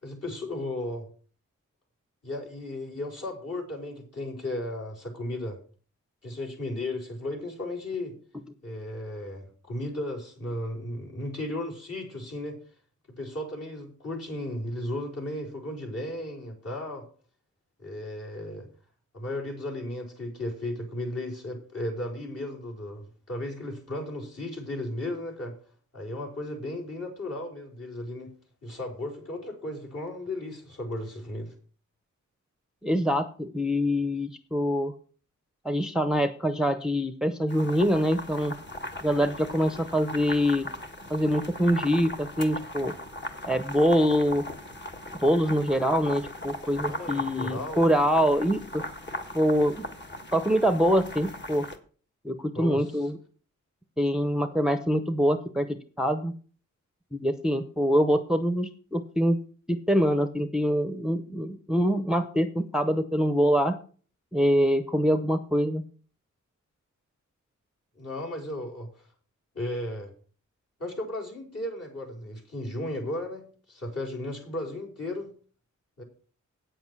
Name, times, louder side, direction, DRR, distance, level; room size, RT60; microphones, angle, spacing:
voice 1, 0.0-1.1 2.2-5.6 6.2-8.1 8.6-12.6 13.2-17.0 17.8-18.7 19.1-25.5 25.9-28.3 28.6-31.5 46.9-48.0 52.5-53.1 68.0-68.9 69.5-70.1 70.8-75.3 76.0-76.1, left 1 dB, 55° left, -3 dB, 4.7 m, -35 dB
voice 2, 32.8-34.9 35.6-38.5 39.0-40.7 41.1-42.9 43.4-44.4 45.2-48.8 49.3-49.9 50.3-51.6 52.2-53.2 54.0-55.7 56.0-56.3 57.1-59.4 59.7-63.7 64.3-65.8, equal, ahead, 9 dB, 0.8 m, -24 dB
sound 1, 37.5-51.8, left 1 dB, 35° left, 1.5 m, -38 dB
9.0 x 7.7 x 6.1 m, 0.41 s
wide cardioid pair, 95°, 30 cm